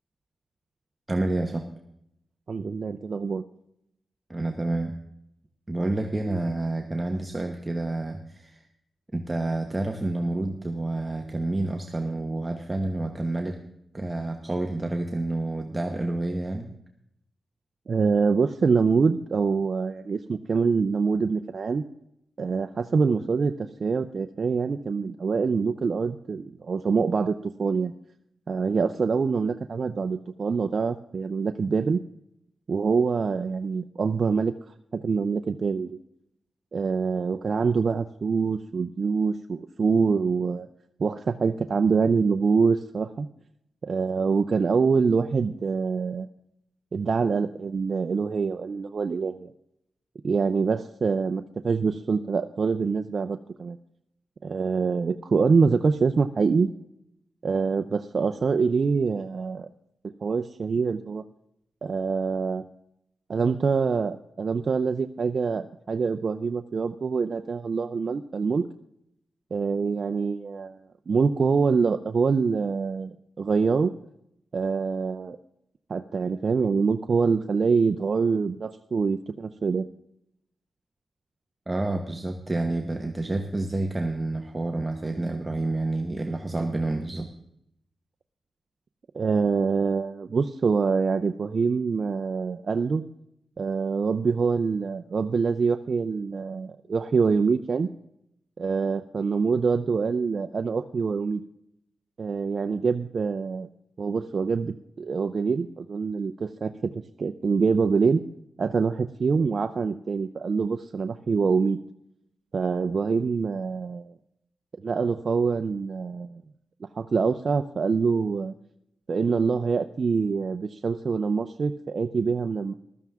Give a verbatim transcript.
عامل ايه يا صاحبي؟ الحمد لله. انت إيه الاخبار؟ انا تمام. بقول لك ايه، انا كان عندي سؤال كده. انت تعرف ان النمرود هو كان مين اصلا، وهل فعلا هو كان ملك آه، قوي لدرجة انه ادعى الالوهية يعني؟ أه بص، النمرود او آه، يعني اسمه الكامل نمرود بن كنعان. أه حسب المصادر التفسيريه والتاريخيه يعني كان من اوائل ملوك الارض العظماء بعد الطوفان يعني. أه هي اصلا اول مملكه اتعملت بعد الطوفان لو تعرف، هي مملكه بابل. وهو يعني اكبر ملك حكم مملكه بابل دي. أه وكان عنده بقى فلوس وجيوش وقصور و... واكثر حاجه كانت عنده يعني النبوة الصراحه. أه وكان اول واحد أه ادعى الأل- الالوهيه وقال اللي هو الاله يعني. يعني بس آه، ما اكتفاش بالسلطة، لأ طالب الناس بعبادته كمان. آه، القرآن ما ذكرش اسمه الحقيقي. آه، بس أشار إليه آه، في الحوار الشهير اللي هو آه، ألم ترى ألم ترى الذي حاجة حاجة إبراهيم في ربه إن آتاه الله الملك الملك. آه، يعني آه، ملكه هو اللي هو اللي غيره. آه، حتى يعني فاهم، يعني ملكه هو اللي خلاه يتغير بنفسه ويفتكر نفسه إله. اه بالظبط، يعني ب... انت شايف ازاي كان حواره مع سيدنا ابراهيم؟ يعني ايه اللي حصل بينهم بالظبط؟ آه بص، هو يعني إبراهيم آه قال له آه ربي هو ال- رب الذي يحيي ال- يحيي ويميت يعني. آه فالنمرود رد وقال أنا أحيي وأميت. آه يعني جاب آه هو بص هو جاب رجلين، أظن القصة يعني كانت ماشية كده، كان جايب رجلين، قتل واحد فيهم وعفى عن التاني فقال له بص أنا بحيي وأميت. فإبراهيم آه نقله فورا آه لحقل أوسع، فقال له فإن الله يأتي بالشمس من المشرق فآتي بها من المغرب.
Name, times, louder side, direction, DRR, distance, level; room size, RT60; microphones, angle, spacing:
voice 1, 1.1-1.7 4.3-5.0 5.7-8.7 9.1-13.6 13.9-16.7 81.7-87.3, right 2 dB, 20° right, 4 dB, 1.1 m, -29 dB
voice 2, 2.5-3.4 17.9-21.8 22.4-27.9 28.5-32.0 32.7-34.5 34.9-36.0 36.7-40.7 41.0-43.3 43.8-46.3 46.9-49.5 50.2-53.8 54.4-56.7 57.4-59.7 60.2-61.2 61.8-62.6 63.3-68.6 69.5-70.8 71.1-73.9 74.5-75.4 75.9-79.8 89.1-93.0 93.6-97.9 98.6-101.4 102.2-103.7 104.0-106.7 107.2-108.2 108.6-111.8 112.5-114.1 114.8-116.4 116.9-118.5 119.1-122.7, right 5 dB, 50° right, 8 dB, 0.5 m, -25 dB
15.0 x 13.0 x 3.6 m, 0.77 s
wide cardioid pair, 105°, 0 cm